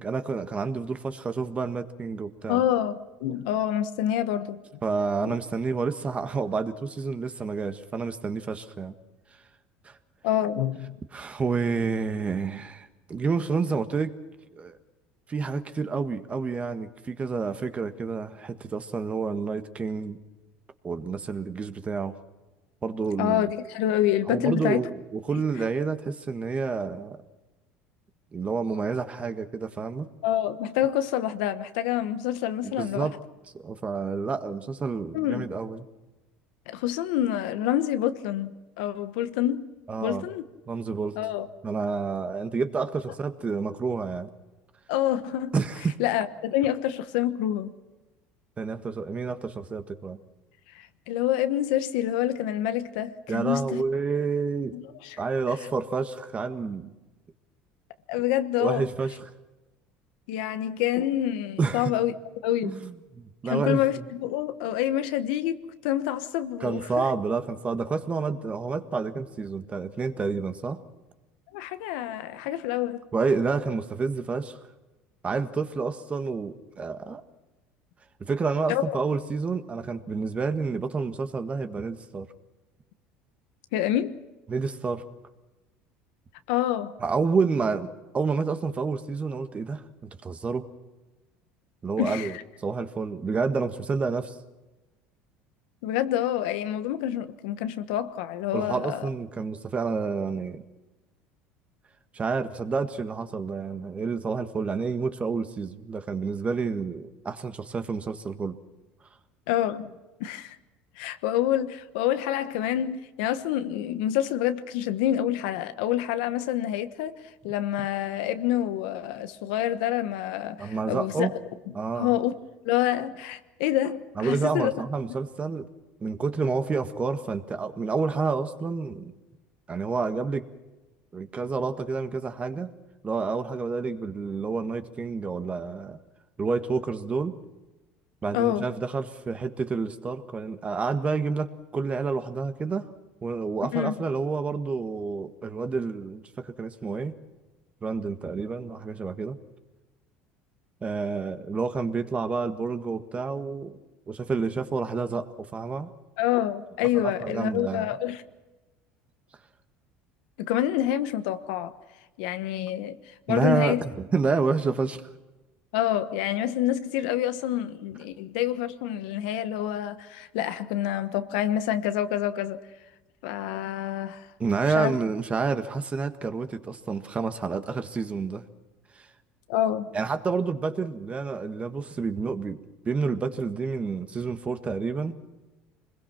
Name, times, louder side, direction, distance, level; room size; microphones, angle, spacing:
voice 1, 0.0-2.6 4.8-8.9 9.8-10.0 11.1-14.2 14.5-14.8 15.3-20.2 20.8-22.1 22.8-23.5 24.3-27.2 28.3-30.1 32.6-33.2 33.5-35.8 39.9-40.2 40.7-41.2 41.6-44.3 45.5-45.9 48.6-50.2 53.3-54.7 55.2-56.9 58.6-59.1 61.6-61.9 62.6-64.1 66.6-70.8 73.1-74.6 75.2-77.2 78.2-82.3 84.5-85.0 87.0-87.9 88.1-90.7 91.8-94.4 98.5-100.6 102.1-108.5 120.6-121.3 121.7-122.1 124.2-125.7 126.0-129.1 129.7-130.5 131.1-132.7 133.0-136.0 136.4-137.4 138.2-142.9 143.2-147.1 147.8-149.4 150.8-153.8 154.1-155.9 157.0-157.9 163.3-165.1 174.4-178.4 178.9-179.1 179.9-182.6 182.8-185.2, right 4 dB, 30° right, 1.6 m, -29 dB
voice 2, 2.5-4.6 5.2-5.3 10.2-11.0 23.2-24.8 30.2-33.1 35.1-35.4 36.7-39.7 40.0-40.4 41.2-41.5 44.9-45.5 46.0-47.8 50.7-53.8 54.7-55.2 58.1-58.9 60.3-62.1 62.4-62.8 63.4-67.1 71.5-73.0 78.7-79.0 83.7-84.1 86.5-86.9 92.0-92.4 95.8-99.1 109.5-109.9 110.2-110.6 111.0-117.1 117.4-121.3 122.0-122.3 122.6-124.7 138.3-138.7 143.7-143.9 156.2-158.2 160.4-161.7 162.2-163.8 165.7-172.6 173.2-174.3 174.7-174.9 179.5-179.9, left 12 dB, 80° left, 1.2 m, -27 dB
25.5 x 21.5 x 6.1 m
supercardioid pair, 100°, 5 cm